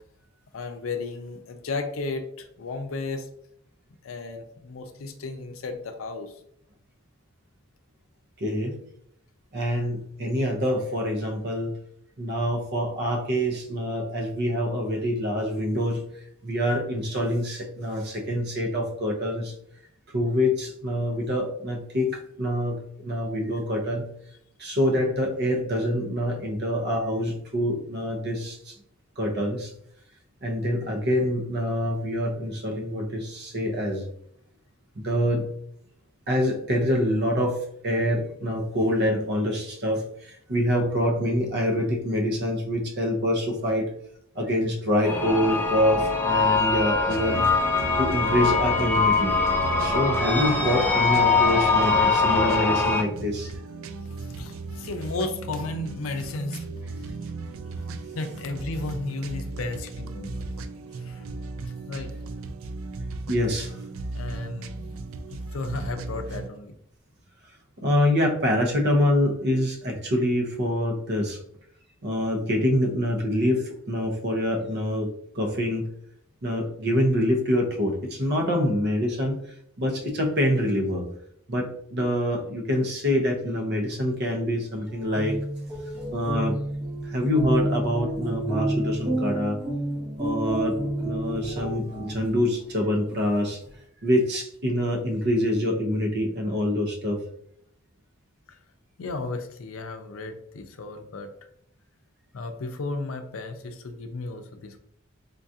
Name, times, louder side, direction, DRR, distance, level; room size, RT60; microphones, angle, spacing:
voice 1, 0.5-3.3 4.0-6.3 54.2-56.8 58.1-60.3 61.0-62.1 64.1-64.9 65.3-66.7 99.0-101.3 102.3-104.8, left 3 dB, 80° left, 7 dB, 0.5 m, -34 dB
voice 2, 8.4-8.8 9.5-11.8 12.2-16.0 16.4-19.5 20.1-24.0 24.6-28.7 29.2-29.7 30.4-34.0 35.0-35.5 36.3-37.6 37.8-43.9 44.3-47.5 48.0-49.3 49.8-53.5 63.3-63.7 67.8-71.4 72.0-75.9 76.4-79.4 79.8-81.0 81.5-85.4 86.1-86.6 87.0-89.6 90.1-90.8 91.0-93.6 94.0-97.2, equal, 55° right, 1 dB, 0.7 m, -25 dB
sound 1, 45.0-53.0, left 4 dB, 10° left, 0.4 m, -23 dB
sound 2, 47.1-66.5, right 3 dB, 75° right, 0.3 m, -36 dB
sound 3, 85.0-92.6, right 1 dB, 25° right, 0.8 m, -29 dB
3.8 x 2.4 x 2.7 m, 0.70 s
head